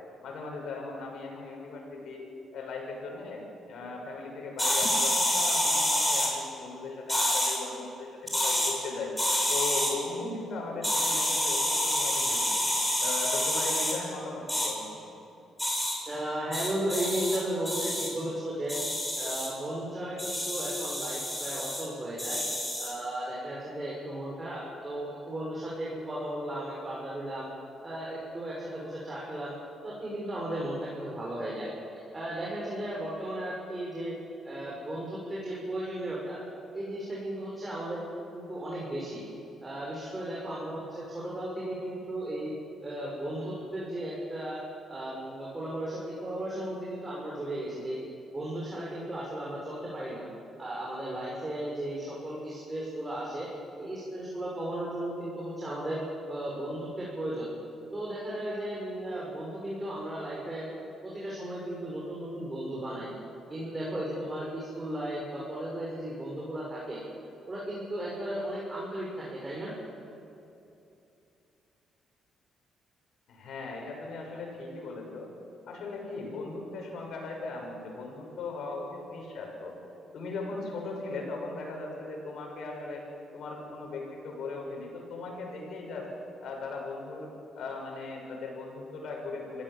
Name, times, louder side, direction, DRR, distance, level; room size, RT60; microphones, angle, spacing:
voice 1, 0.2-2.3 2.5-9.1 9.5-12.6 13.0-15.0 73.3-75.3 75.6-79.7 80.1-83.0 83.3-86.1 86.4-87.3 87.5-89.6, left 3 dB, 70° left, 0 dB, 6.9 m, -38 dB
sound 1, 4.6-6.3 7.1-7.6 8.2-8.7 9.2-9.9 10.8-13.9 14.5-14.7 15.6-15.9 16.5-17.4 17.7-18.1 18.7-19.5 20.2-21.8 22.2-22.9, left 1 dB, 5° left, 6.8 m, -28 dB
voice 2, 16.1-18.8 19.2-22.4 22.8-27.5 27.8-29.5 29.8-31.7 32.1-34.1 34.4-36.4 36.7-38.0 38.3-39.2 39.6-42.5 42.8-44.6 44.9-48.0 48.3-50.3 50.6-53.5 53.8-56.0 56.3-57.5 57.9-60.7 61.0-63.1 63.5-67.0 67.5-69.7, right 1 dB, 20° right, -5 dB, 6.3 m, -35 dB
25.5 x 16.0 x 7.6 m, 2.8 s
cardioid pair, 90°, 0 cm